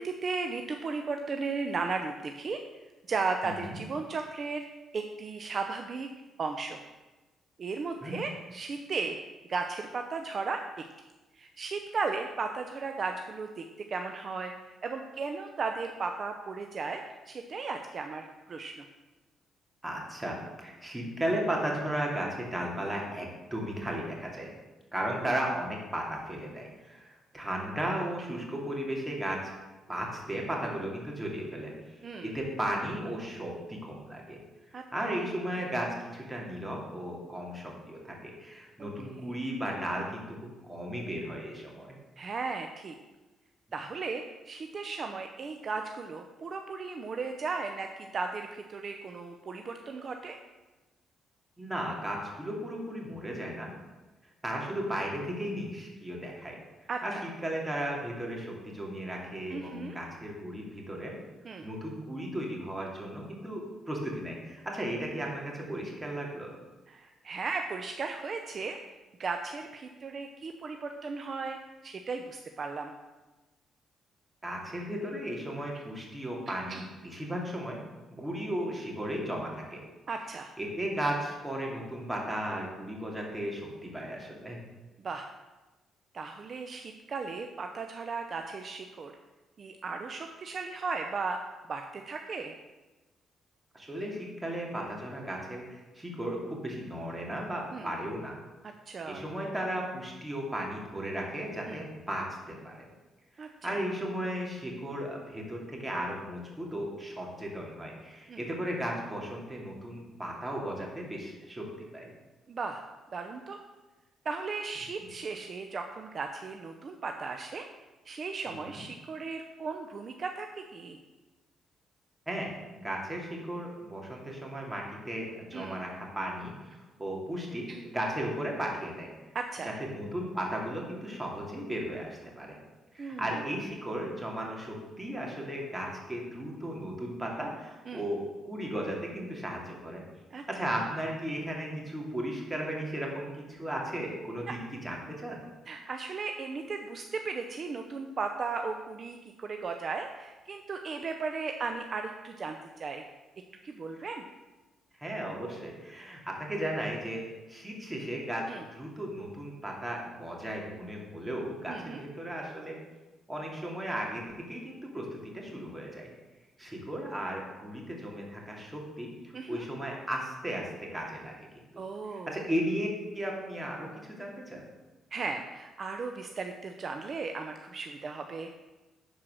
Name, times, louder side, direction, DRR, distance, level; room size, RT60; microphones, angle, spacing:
voice 1, 0.0-2.6 3.1-4.7 4.9-6.1 6.4-6.8 7.6-9.2 9.5-10.6 11.3-18.8 25.2-25.3 32.0-32.3 34.7-34.8 35.1-35.2 38.8-39.3 42.2-43.0 43.7-50.4 56.9-57.3 59.5-60.0 61.4-61.7 66.9-68.8 69.2-71.6 71.8-72.9 75.7-75.8 76.7-76.8 80.1-80.5 85.0-85.3 86.1-89.1 89.6-92.6 97.7-97.9 98.6-99.2 101.7-101.8 103.4-103.8 108.3-108.4 112.5-112.8 113.1-113.6 114.2-117.7 118.0-121.0 125.5-125.8 127.7-127.8 129.3-129.7 133.0-133.4 137.9-138.0 140.3-140.7 145.7-153.0 153.6-154.2 158.5-158.6 161.7-162.0 169.3-169.7 171.8-172.3 175.1-178.5, right 4 dB, 45° right, 5 dB, 0.7 m, -36 dB
voice 2, 3.4-3.8 8.0-8.2 19.8-24.5 24.9-29.6 29.9-34.4 34.7-42.0 51.6-53.7 54.4-56.6 57.0-61.1 61.6-66.5 74.4-77.8 78.1-79.8 80.6-84.6 93.7-98.3 99.1-102.8 103.4-112.1 118.5-118.8 122.3-129.1 129.8-132.6 132.9-140.0 140.5-145.4 155.0-157.2 157.5-162.8 163.3-166.1 166.6-171.5 171.7-171.8 172.1-172.9 173.1-174.6, right 1 dB, 15° right, -1 dB, 2.6 m, -35 dB
10.5 x 4.6 x 6.3 m, 1.2 s
cardioid pair, 90°, 0 cm